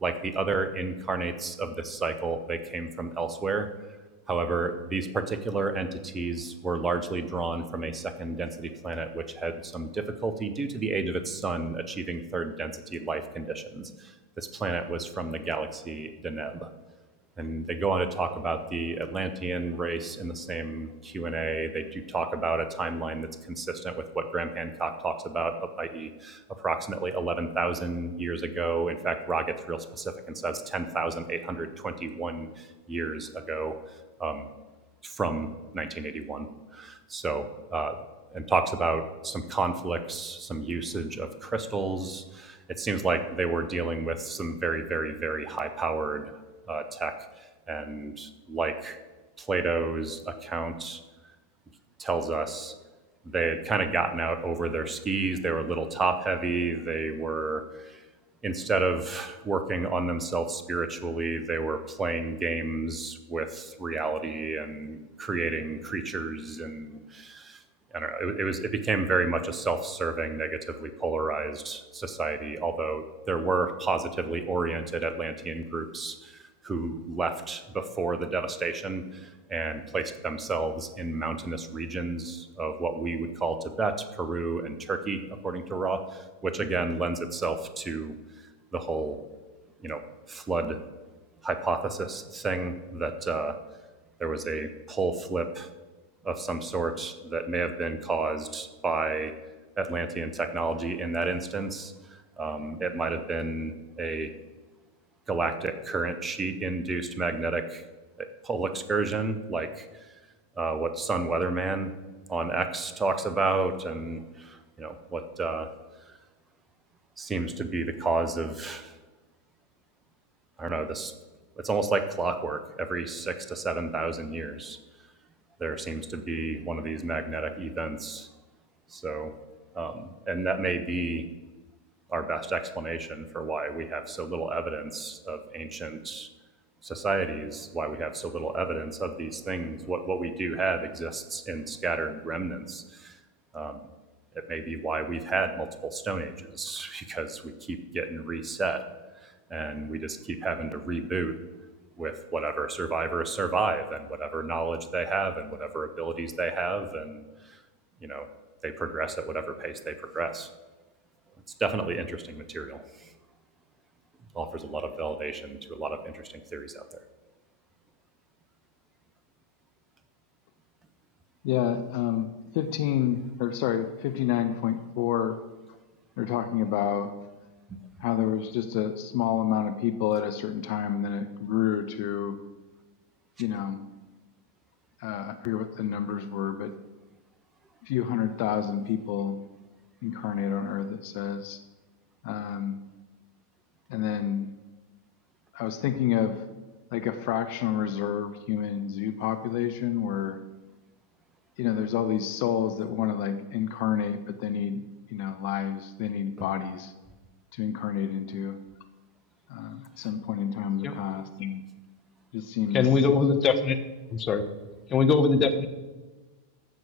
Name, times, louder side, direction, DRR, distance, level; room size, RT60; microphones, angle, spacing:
voice 1, 0.0-3.7 4.3-16.7 17.4-33.7 34.2-34.5 35.0-36.5 36.7-38.0 38.3-46.4 46.7-49.0 49.4-51.0 52.0-52.7 53.3-58.0 58.4-67.6 67.9-88.1 88.7-89.2 89.8-90.0 90.3-90.8 91.4-93.6 94.2-95.7 96.2-99.3 99.8-101.9 102.4-104.3 105.3-107.8 108.2-109.9 110.6-111.9 112.3-115.7 117.2-118.9 120.6-121.1 121.6-124.8 125.6-128.3 128.9-129.3 129.7-131.2 132.1-136.3 136.8-143.2 143.5-143.8 144.5-148.8 149.2-151.3 152.0-157.6 158.0-158.3 158.6-160.5 161.6-163.1 164.3-166.8 206.4-206.5, right 3 dB, 15° right, 10 dB, 1.0 m, -31 dB
voice 2, 171.4-175.4 176.2-177.1 178.0-182.4 183.4-183.8 185.0-186.7 187.8-189.4 190.0-191.6 192.2-192.8 193.9-194.5 195.5-196.4 196.9-200.4 201.6-204.8 205.1-206.9 207.5-208.6 209.5-211.6 212.3-212.9, left 10 dB, 50° left, 10 dB, 0.6 m, -29 dB
voice 3, 212.7-213.8 214.1-214.4 214.9-215.7, left 5 dB, 25° left, 7 dB, 1.0 m, -22 dB
15.0 x 6.1 x 5.1 m, 1.2 s
figure-of-eight pair, 90°, 0 cm